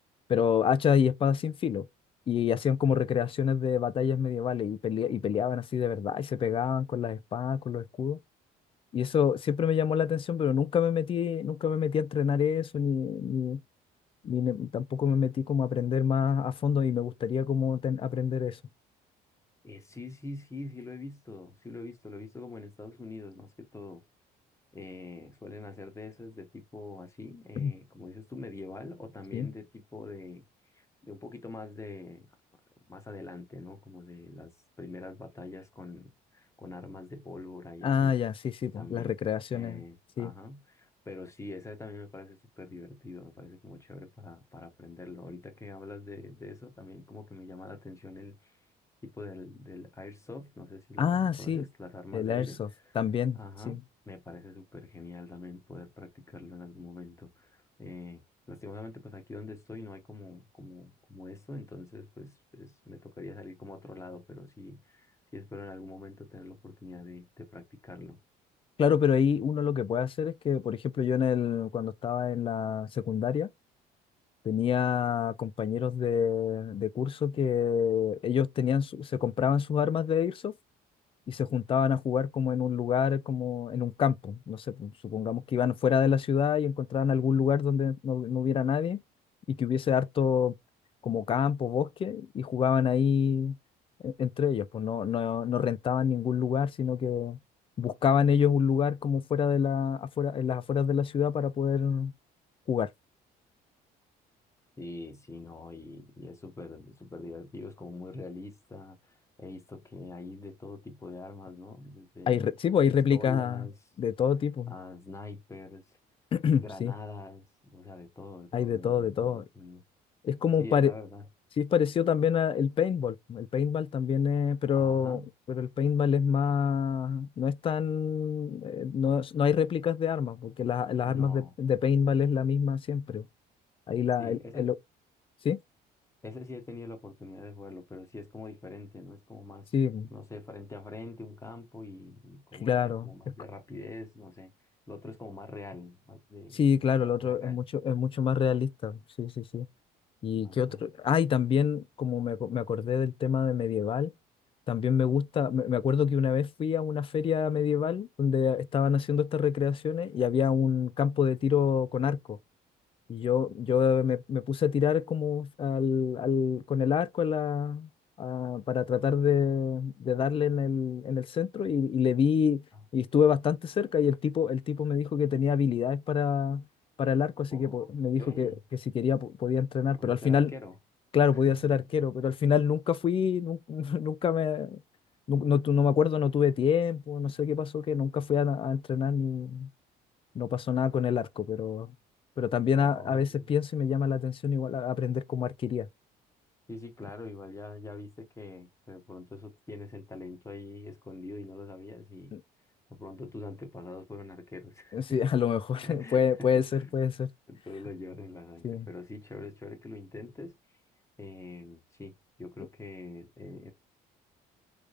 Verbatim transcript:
pero hachas y espadas sin filo. Y hacían como recreaciones de batallas medievales y, pelea- y peleaban así de verdad y se pegaban con las espadas, con los escudos. Y eso siempre me llamó la atención, pero nunca me metí, nunca me metí a entrenar eso, ni, ni, ni ne- tampoco me metí como a aprender más a fondo y me gustaría como ten- aprender eso. Eh, sí, sí, sí, sí lo he visto, sí lo he visto, lo he visto como en Estados Unidos, más que todo. Eh, suelen hacer de esos de tipo así, eh, como dices tú, medieval, o también ¿Sí? de tipo de, de un poquito más de, más adelante, ¿no? Como de las primeras batallas con, con armas de pólvora y Ah, así, ya, sí, sí, pues, las también. recreaciones, Eh, sí. ajá. Pero sí, esa también me parece súper divertido, me parece como chévere para, para aprenderlo. Ahorita que hablas de, de eso, también como que me llama la atención el tipo del, del Airsoft, no sé si lo Ah, sí, conoces, las armas el de aire. Airsoft también, Ajá, sí. me parece súper genial también poder practicarlo en algún momento. Eh, lastimosamente, pues aquí donde estoy no hay como, como, como esto, entonces pues, pues me tocaría salir como a otro lado, pero sí, sí espero en algún momento tener la oportunidad de, de practicarlo. Claro, pero ahí uno lo que puede hacer es que, por ejemplo, yo en el, cuando estaba en la secundaria, tenía compañeros de, de curso que ellos tenían su- se compraban sus armas de Airsoft y se juntaban a jugar como en un lugar, como en un campo. No sé, pues, supongamos que iban fuera de la ciudad y encontraban algún lugar donde no, no hubiera nadie y que hubiese harto como campo, bosque, y jugaban ahí e- entre ellos. Pues no, no, no rentaban ningún lugar, sino que buscaban ellos un lugar como fuera de la, afuera, en las afueras de la ciudad para poder jugar. Sí, sí, no, y, y es súper, súper divertido, es como muy realista. He visto que hay de todo tipo de armas, ¿no? Hay, Desde re- sí, pues hay réplicas pistolas de todo tipo. a snipers, Sí, granadas, o sea, de todo, de hay todo, de todo, de realmente. todo. Mm. Es como Sí, es la pare... verdad. sí, es parecido también al paintball. El paintball también es, Ajá. pero, pero el paintball es más, no es tan, eh, no, es- no hay réplicas de armas, porque la- las armas de, No, de paintball es la misma siempre. Ahí la, sí, el, ese, el- ¿sí? ese sí he tenido la oportunidad de jugarlo, pero sí es como diferente, ¿no? Es como más, Sí, no sé, frente a frente, un campo y, y como eso, claro. como Es más de co- rapidez, no sé. Lo otro es como más real, más de, sí, claro, el de otro es real. mucho, es mucho más realista. Sí, sí, sí. ¿Y qué Ajá. otro? Ah, y también, como me, aco- me acordé del tema de medieval, también me gusta, me, me acuerdo que una vez fui a una feria medieval donde estaban haciendo estas recreaciones y había un campo de tiro con arco. Y yo, yo me, me puse a tirar como al, al- con el arco a la, a- para tratar de, de darle en el, en el centro y, y le di y estuve bastante cerca y el tipo, el tipo me dijo que tenía habilidades para, para el arco, así que po- me Ok. dijo que, que si quería po- podía entrenar, pero Podía al ser final, arquero. claro, podía ser arquero, pero al final nunca fui, nun- nunca me, nu- no, tu- no me acuerdo, no tuve tiempo, no sé qué pasó, que nunca fui a, a entrenar ni no pasó nada con el arco, pero, pero también a, a No, veces sí. pienso y me llama la atención igual a- aprender como arquería. Sí, sí, claro, igual ya, ya viste que, que de pronto eso tienes el talento ahí escondido y no lo sabías y de pronto tus antepasados fueron arqueros. Sí, a lo mejor puede, puede ser, puede ser. Entonces lo llevan en la Sí, sangre. Pero sí, chévere, chévere que lo intentes. Eh, sí, yo creo que eh,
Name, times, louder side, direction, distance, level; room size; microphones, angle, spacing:
voice 1, 0.3-1.9 2.3-8.2 8.9-13.6 14.2-18.6 27.6-27.7 29.3-29.5 37.8-39.8 40.2-40.3 51.0-51.7 52.1-52.7 53.0-53.4 53.7-53.8 68.8-73.5 74.4-80.5 81.3-89.0 89.5-90.5 91.0-93.6 94.0-97.4 97.8-102.1 102.7-102.9 112.3-113.7 114.0-114.7 116.3-116.9 118.5-119.4 120.2-120.9 121.6-125.2 125.5-133.3 133.9-134.8 135.4-135.6 139.7-140.1 142.6-143.1 146.5-149.7 150.2-154.1 154.7-162.4 163.1-167.9 168.2-172.6 172.9-176.6 177.0-178.5 178.9-180.5 181.1-184.8 185.3-189.7 190.3-191.9 192.4-195.9 202.3-202.4 204.9-207.3 208.6-208.9, left 7 dB, 30° left, 0.3 m, -27 dB
voice 2, 19.6-24.0 24.7-30.4 30.7-32.3 32.9-34.5 34.8-38.2 38.8-39.1 39.5-48.6 49.0-53.0 53.3-58.2 58.5-68.2 104.8-112.5 112.9-113.7 114.7-116.0 116.6-119.8 120.6-121.2 124.7-125.3 131.0-131.5 134.2-134.7 136.2-139.7 140.0-144.5 144.9-146.6 147.0-147.6 150.4-150.9 177.5-177.9 178.2-178.6 180.0-180.8 181.3-181.7 192.7-193.5 196.7-202.3 202.9-205.2 205.8-206.9 207.5-210.6 211.2-213.7, left 3 dB, 15° left, 1.0 m, -44 dB
3.4 x 3.3 x 2.4 m
cardioid pair, 110°, 17 cm